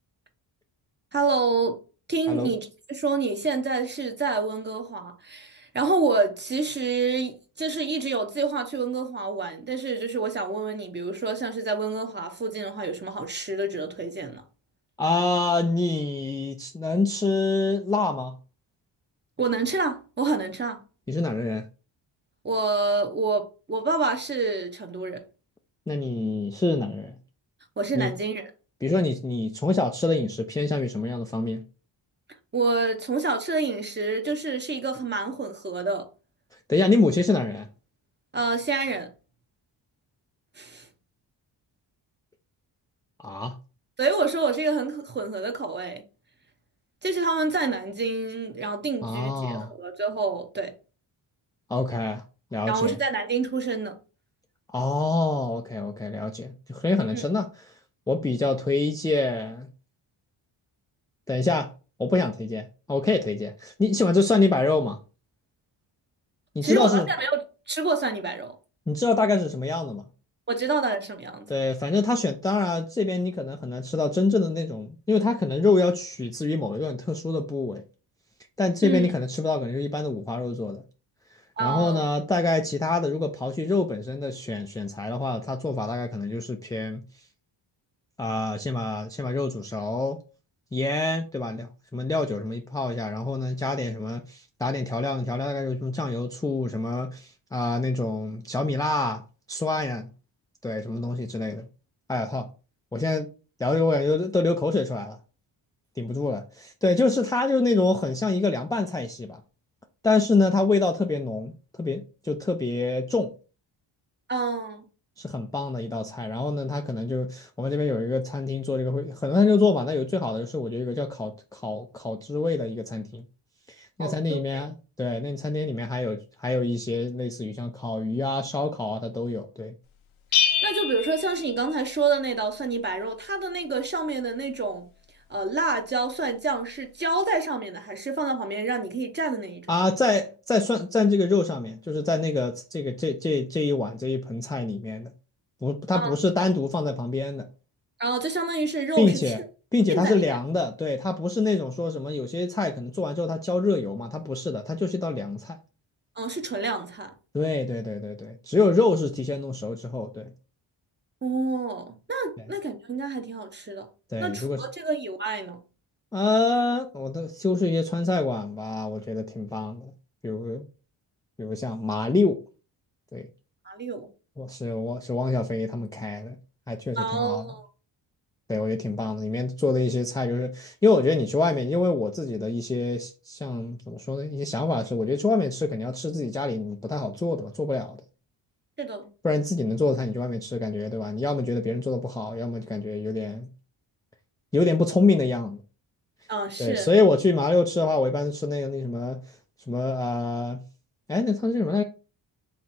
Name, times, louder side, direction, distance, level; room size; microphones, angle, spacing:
voice 1, 1.1-1.8 2.1-14.4 19.4-20.8 22.4-25.2 27.8-28.5 32.5-36.1 38.3-39.1 40.6-40.9 44.0-46.0 47.0-50.7 52.7-54.0 57.1-57.2 66.6-67.4 67.7-68.5 70.5-71.5 78.8-79.1 81.6-82.0 114.3-114.8 124.0-124.6 130.6-134.9 135.3-139.7 145.9-146.2 148.0-149.3 149.9-150.4 156.2-157.1 161.2-163.9 164.2-165.6 173.7-174.1 177.0-177.7 188.8-189.1 196.3-196.9, right 3 dB, 20° right, 0.8 m, -27 dB
voice 2, 15.0-18.3 21.1-21.6 25.9-27.2 27.9-28.1 28.8-31.6 36.7-37.7 43.2-43.5 49.0-49.7 51.7-52.2 52.5-53.0 54.7-57.5 58.1-59.7 61.3-61.7 62.0-65.0 66.6-67.1 68.9-70.0 71.5-77.8 78.6-80.8 81.6-87.0 88.2-90.2 90.7-99.2 99.5-100.1 100.6-101.7 102.1-102.5 102.9-103.3 103.6-105.2 106.0-109.4 110.0-111.5 111.8-113.3 115.2-123.2 123.7-129.7 139.7-145.1 145.6-147.5 149.0-149.4 149.7-155.6 157.3-160.3 164.1-164.6 166.1-169.9 170.2-170.7 171.4-172.4 173.1-173.3 174.4-176.4 176.7-177.4 178.5-188.0 189.2-193.5 194.5-195.6 196.6-199.2 199.7-200.6 201.1-201.8, left 3 dB, 10° left, 0.3 m, -26 dB
Bell, 130.3-132.2, left 9 dB, 80° left, 0.7 m, -26 dB
3.4 x 3.0 x 4.0 m
cardioid pair, 75°, 48 cm